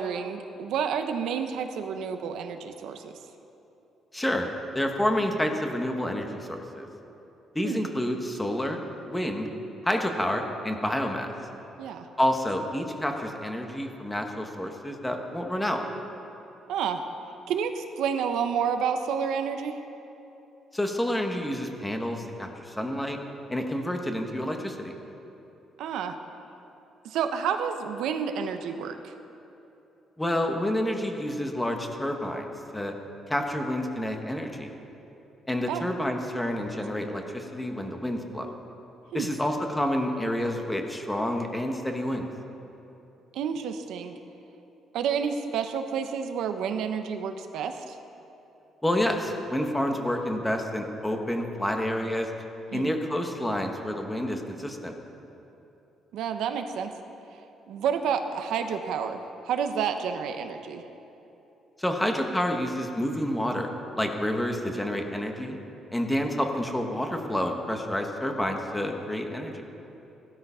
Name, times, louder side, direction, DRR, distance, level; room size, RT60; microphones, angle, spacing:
voice 1, 0.0-3.1 7.6-7.9 11.8-12.1 16.7-17.0 17.5-19.8 25.8-26.2 27.0-29.1 35.7-35.9 39.1-39.3 43.3-44.1 44.9-48.0 52.7-52.9 56.1-56.9 57.7-60.8, right 7 dB, 80° right, 7 dB, 0.9 m, -30 dB
voice 2, 4.1-4.5 4.7-6.9 7.5-8.8 9.1-9.5 9.8-11.3 12.2-15.8 20.7-23.2 23.5-24.9 30.2-32.9 33.3-34.7 35.5-38.5 39.1-42.3 48.8-52.3 52.7-54.9 61.8-63.7 64.0-65.6 65.9-69.6, left 1 dB, 5° left, 3 dB, 1.1 m, -29 dB
16.0 x 12.5 x 5.6 m, 3.0 s
cardioid pair, 160°, 0 cm